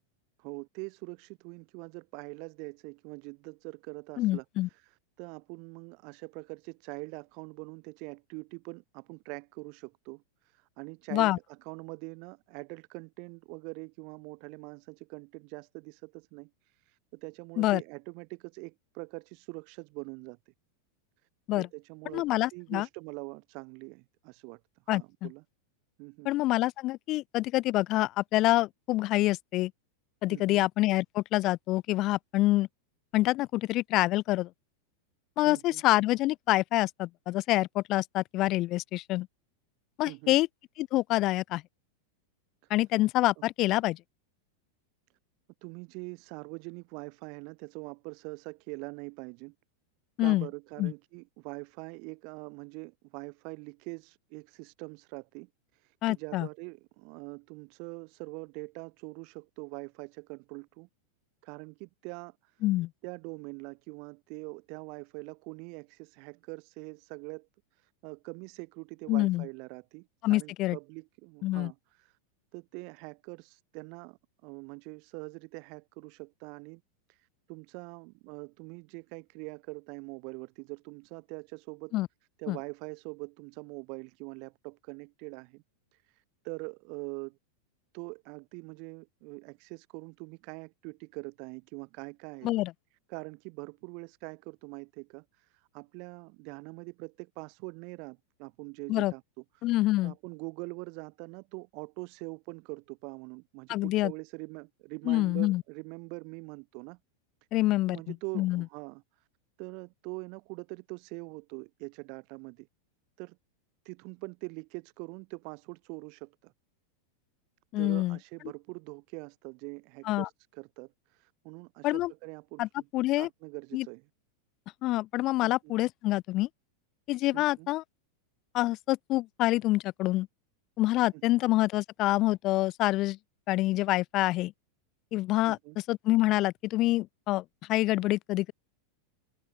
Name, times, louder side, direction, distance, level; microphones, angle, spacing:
voice 1, 0.4-4.4 5.2-10.2 10.5-16.5 16.9-20.4 21.6-24.6 24.9-25.4 26.0-26.3 30.3-30.6 35.5-35.8 40.1-40.4 45.6-49.5 50.2-55.5 55.8-60.9 61.4-62.5 63.0-67.5 68.0-72.1 72.5-76.8 77.1-77.2 77.5-82.0 82.4-85.6 86.4-87.4 87.9-92.5 93.1-99.2 99.6-99.7 100.0-107.0 107.9-109.0 109.6-112.7 113.2-113.4 113.8-116.5 117.8-122.9 123.2-124.0 125.4-125.8 127.3-127.7 135.4-135.8, right 34 dB, 45° right, 7.5 m, -43 dB
voice 2, 4.2-4.7 11.1-11.4 17.6-17.8 21.5-21.7 22.1-22.9 24.9-25.3 26.2-29.7 30.2-32.7 33.1-34.5 35.4-39.3 40.0-40.5 40.8-41.6 42.7-44.0 50.2-50.5 50.8-50.9 56.0-56.5 62.6-62.9 69.1-69.4 70.2-70.8 71.4-71.7 81.9-82.1 82.5-82.6 92.4-92.7 98.9-99.1 99.6-100.1 103.7-104.1 105.1-105.6 107.5-108.6 117.7-118.2 120.1-120.3 121.8-122.1 122.6-123.3 123.7-123.9 124.8-126.5 127.1-127.8 128.5-130.3 130.8-133.2 133.5-134.5 135.1-135.6 135.9-138.5, left 17 dB, 35° left, 2.4 m, -26 dB
figure-of-eight pair, 90°, 0 cm